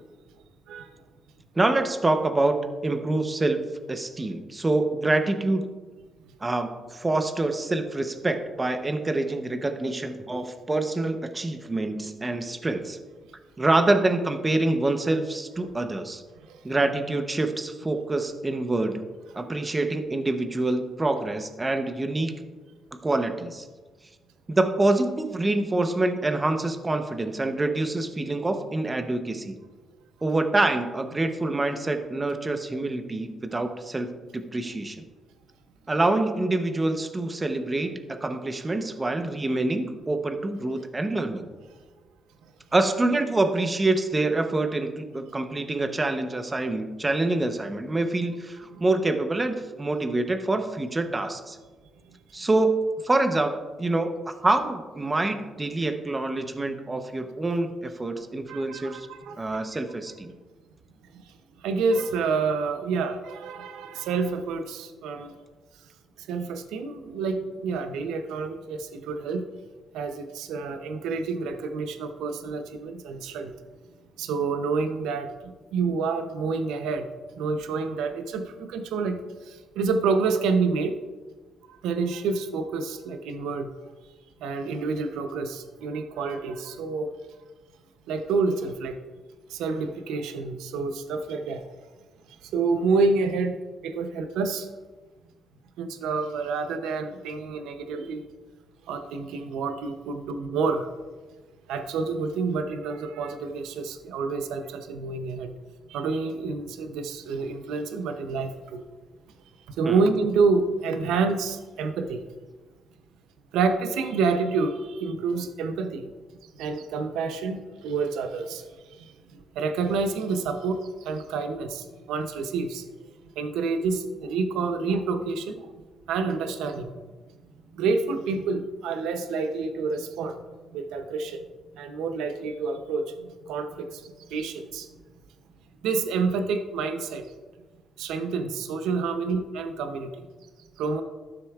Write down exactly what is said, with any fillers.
Now let's talk about improved self-esteem. So gratitude uh, fosters self-respect by encouraging recognition of personal achievements and strengths, rather than comparing oneself to others. Gratitude shifts focus inward, appreciating individual progress and unique qualities. The positive reinforcement enhances confidence and reduces feeling of inadequacy. Over time, a grateful mindset nurtures humility without self-depreciation, allowing individuals to celebrate accomplishments while remaining open to growth and learning. A student who appreciates their effort in c- completing a challenge assignment, challenging assignment may feel more capable and motivated for future tasks. So, for example, you know, how might daily acknowledgement of your own efforts influence your uh, self-esteem? I guess, uh, yeah, self efforts, um, self esteem, like, yeah, daily acknowledgement, yes, it would help as it's uh, encouraging recognition of personal achievements and strength. So, knowing that you are moving ahead, knowing, showing that it's a, you can show like it is a progress can be made and it shifts focus like inward and individual progress, unique qualities. So, like told itself, like self deprecation, so stuff like that. So moving ahead, it would help us instead of rather than thinking in negatively or thinking what you could do more. That's also a good thing, but in terms of positive gestures, always helps us in moving ahead. Not only in say, this uh, influences, but in life too. So moving Hmm. into enhance empathy. Practicing gratitude improves empathy and compassion towards others. Recognizing the support and kindness one receives encourages recall, reciprocation and understanding. Grateful people are less likely to respond with aggression and more likely to approach conflicts with patience. This empathic mindset strengthens social harmony and community, promotes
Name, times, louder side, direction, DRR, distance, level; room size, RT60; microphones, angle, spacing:
voice 1, 1.6-5.7 6.4-13.0 13.6-16.2 16.6-19.0 19.3-22.5 22.9-23.7 24.5-29.5 30.2-35.0 35.9-41.5 42.7-51.6 52.3-59.1 59.4-60.3 109.8-110.0, right 2 dB, 20° right, 7 dB, 0.7 m, -26 dB
voice 2, 58.5-59.8 61.1-61.2 61.6-65.3 66.2-69.4 69.9-73.5 74.2-77.1 77.4-79.2 79.5-81.0 81.8-83.7 84.4-87.1 88.1-89.0 89.5-91.6 92.4-93.6 93.8-94.7 95.8-98.2 98.9-100.9 101.7-105.5 105.9-108.8 109.7-112.2 113.5-116.1 116.6-118.6 118.9-122.8 123.4-125.7 126.1-126.9 127.7-130.4 130.7-131.4 131.7-134.9 135.8-137.3 138.0-140.3 140.8-141.0, right 4 dB, 90° right, 8 dB, 0.6 m, -28 dB
12.5 x 6.7 x 2.4 m, 1.3 s
cardioid pair, 90°, 0 cm